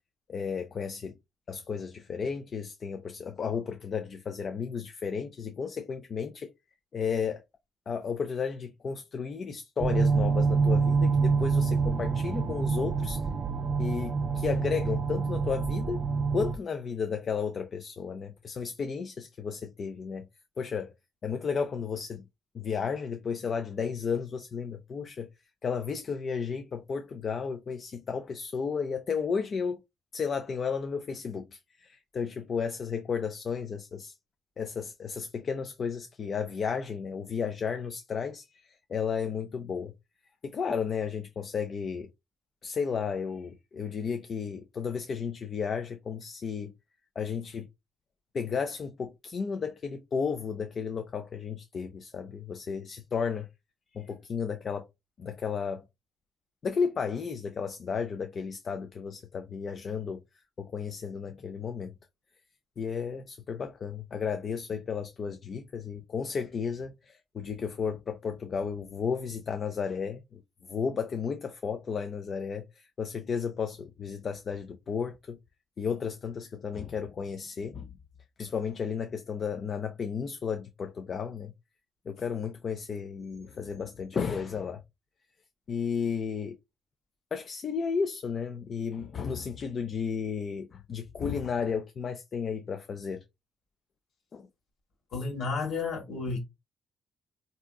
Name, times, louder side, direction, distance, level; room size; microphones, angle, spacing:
voice 1, 0.3-1.1 1.5-6.5 6.9-7.4 7.9-13.2 13.8-16.0 16.3-20.3 20.6-20.9 21.2-22.3 22.5-25.3 25.6-29.8 30.1-34.1 34.6-39.9 40.4-42.1 42.6-46.7 47.2-47.7 48.3-53.5 53.9-54.9 55.2-55.9 56.6-60.2 60.6-61.9 62.8-70.4 70.7-75.4 75.8-77.9 78.4-81.5 82.1-84.8 85.7-86.6 87.3-93.2 94.3-94.5, left 6 dB, 50° left, 0.4 m, -33 dB
sound 1, 9.8-16.6, right 5 dB, 40° right, 0.3 m, -26 dB
voice 2, 95.1-96.4, left 4 dB, 70° left, 1.3 m, -32 dB
3.5 x 2.7 x 2.2 m
cardioid pair, 90°, 0 cm